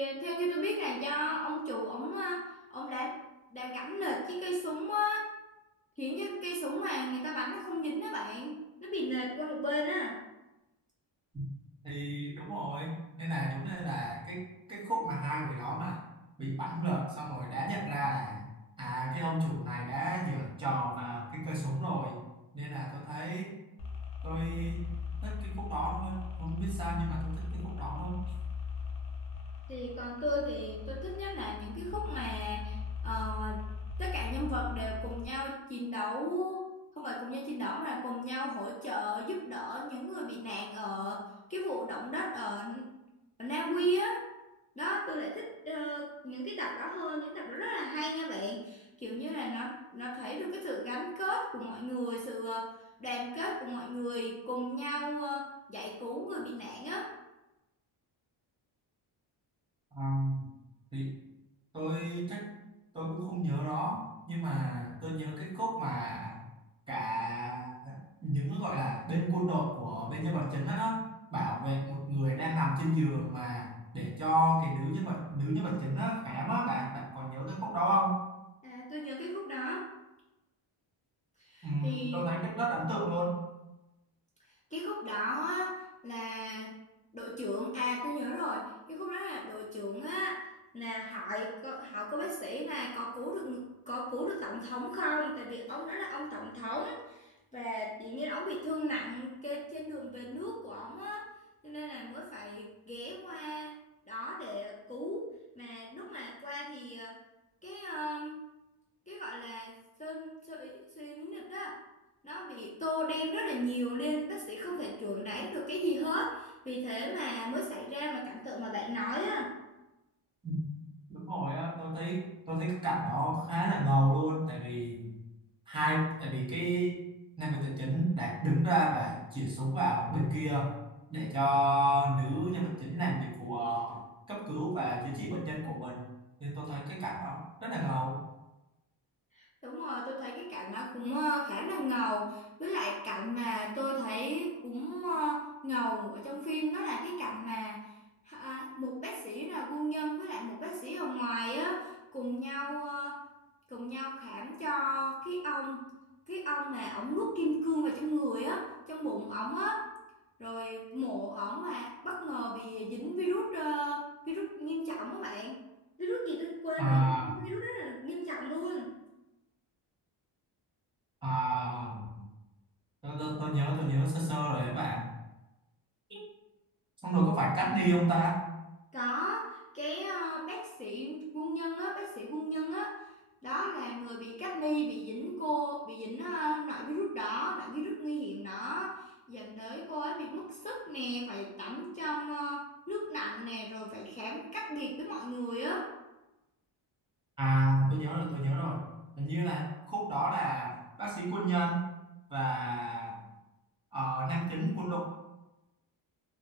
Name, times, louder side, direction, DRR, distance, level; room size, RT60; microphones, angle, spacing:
voice 1, 0.0-3.1 3.5-5.3 6.0-10.2 29.7-33.6 34.0-36.6 37.0-41.2 41.5-42.9 43.4-44.3 44.8-52.7 53.0-57.1 78.6-79.9 81.5-82.3 84.7-86.7 87.1-90.4 90.7-101.3 101.6-103.7 104.1-105.3 105.6-107.1 107.6-108.4 109.1-111.8 112.2-119.5 139.4-147.9 148.3-153.2 153.7-155.8 156.3-159.8 160.4-165.6 166.0-168.9 178.9-183.0 183.4-195.9, equal, 20° left, -6 dB, 0.3 m, -36 dB
voice 2, 11.8-14.4 14.7-16.0 16.4-18.4 18.8-22.2 22.5-23.5 24.2-24.9 25.2-28.2 59.9-60.4 60.9-61.1 61.7-62.4 62.9-66.4 66.9-71.0 71.3-73.7 73.9-78.2 81.6-83.3 120.4-120.7 121.1-125.1 125.7-127.0 127.4-130.7 131.1-136.0 136.4-138.2 166.8-167.4 171.2-172.3 173.0-175.1 176.1-176.2 177.0-178.4 197.4-198.8 199.2-200.7 201.0-201.8 202.3-203.1 203.9-205.0, right 1 dB, 10° right, -5 dB, 0.9 m, -32 dB
sound 1, 23.8-35.3, left 5 dB, 90° left, 0.6 m, -39 dB
2.1 x 2.0 x 2.9 m, 0.96 s
cardioid pair, 85°, 50 cm